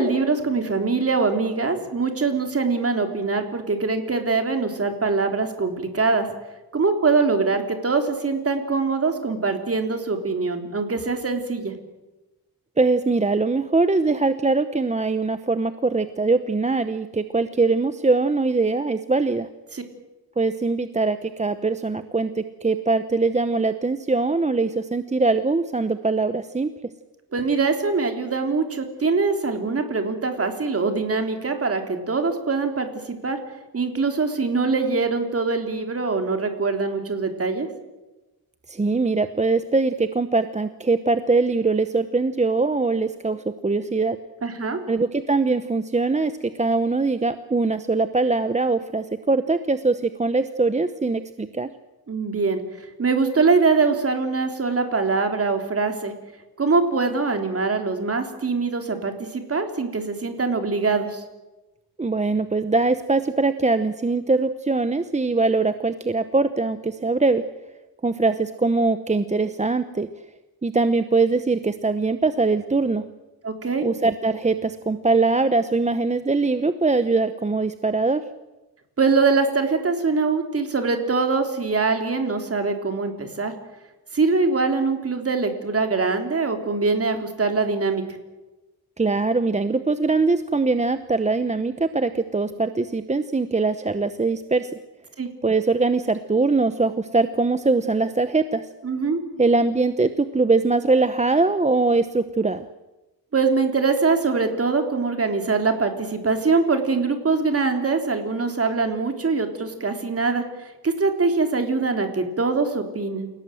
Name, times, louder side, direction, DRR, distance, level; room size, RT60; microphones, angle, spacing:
voice 1, 0.0-6.3 6.7-11.8 19.7-19.8 27.3-33.4 33.7-37.7 44.4-44.8 52.1-52.6 53.0-56.1 56.6-61.2 73.4-73.9 79.0-83.5 84.1-88.0 95.2-95.3 98.8-99.2 103.3-110.4 110.8-113.3, right 4 dB, 35° right, 5 dB, 3.5 m, -23 dB
voice 2, 12.8-19.5 20.4-26.7 38.7-44.2 44.9-51.7 62.0-67.4 68.0-70.1 70.6-73.0 73.8-78.2 89.0-94.7 95.4-98.6 99.4-102.7, right 3 dB, 20° right, 11 dB, 0.8 m, -22 dB
29.0 x 17.5 x 7.8 m, 1.1 s
wide cardioid pair, 130°, 39 cm